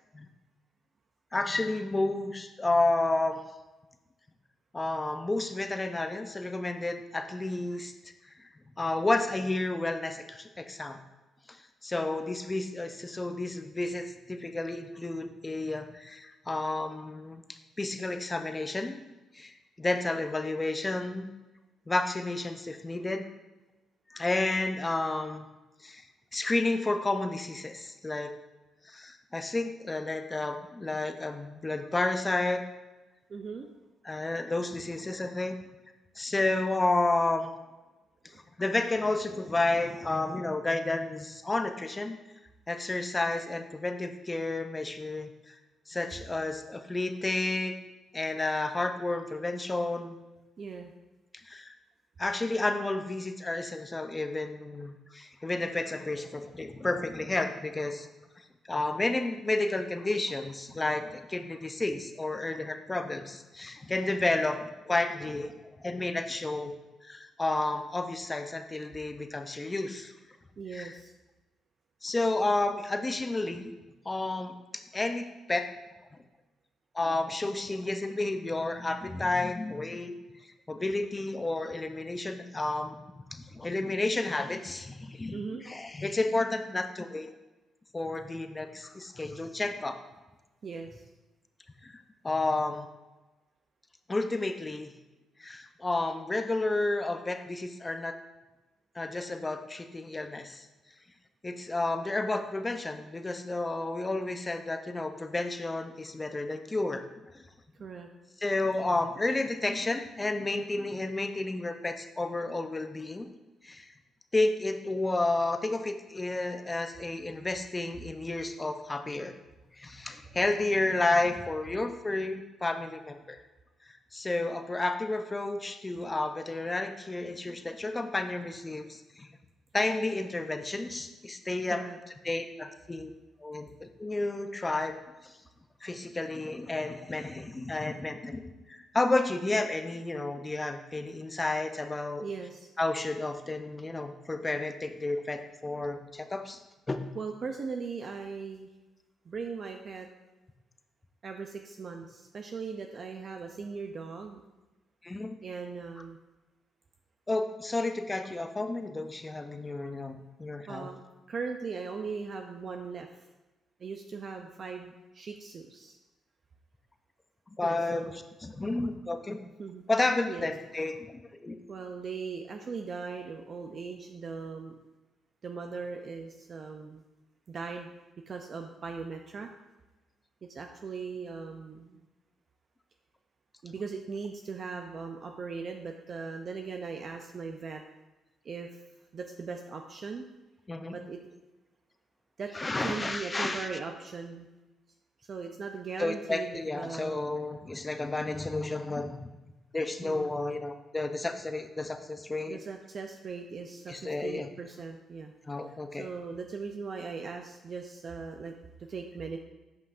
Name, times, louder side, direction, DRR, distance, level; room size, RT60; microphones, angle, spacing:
voice 1, 1.3-3.4 4.7-8.1 8.4-8.5 8.8-11.0 11.5-11.6 11.8-19.0 19.3-21.3 21.9-23.2 24.1-25.5 25.8-26.1 26.3-28.3 28.8-32.6 34.0-35.6 36.2-37.5 38.6-42.2 42.7-45.6 45.9-47.7 48.1-50.2 51.5-51.7 52.2-58.1 58.7-65.5 65.8-66.7 67.0-70.1 70.7-70.9 72.0-73.7 74.0-75.7 76.9-80.1 80.4-83.0 83.3-87.3 87.9-90.0 91.8-92.0 92.2-92.9 94.1-94.9 95.4-98.2 99.0-100.7 101.4-107.0 107.3-107.4 108.4-113.3 113.6-113.9 114.3-119.3 119.8-123.4 124.1-129.3 129.7-131.8 132.2-133.1 133.4-135.0 135.2-135.3 135.8-138.4 138.7-142.2 142.8-146.6 146.9-147.0 155.0-155.3 157.3-160.9 167.6-169.4 169.9-171.0 171.4-171.5 190.7-191.0 192.5-193.7 196.0-199.2 199.7-202.6 203.9-204.5 205.5-206.1, left 2 dB, 20° left, 7 dB, 0.6 m, -31 dB
voice 2, 11.9-12.3 33.3-33.7 38.3-38.4 50.6-50.9 70.6-71.1 85.3-85.6 90.6-91.1 107.8-108.1 131.7-132.0 142.2-142.7 147.1-148.7 149.3-150.1 151.2-154.4 155.4-156.2 160.7-161.0 161.3-163.3 163.8-166.0 167.6-168.1 169.6-169.8 170.3-170.5 171.7-174.7 175.4-177.0 177.5-177.9 178.3-179.5 180.5-182.0 183.6-187.8 188.4-188.8 189.1-190.3 190.9-191.3 192.4-192.5 192.8-194.5 195.3-197.2 200.0-200.4 202.5-205.3 206.0-208.5 208.9-209.4, right 5 dB, 45° right, 4 dB, 0.5 m, -39 dB
8.1 x 5.3 x 2.5 m, 1.1 s
cardioid pair, 90°, 0 cm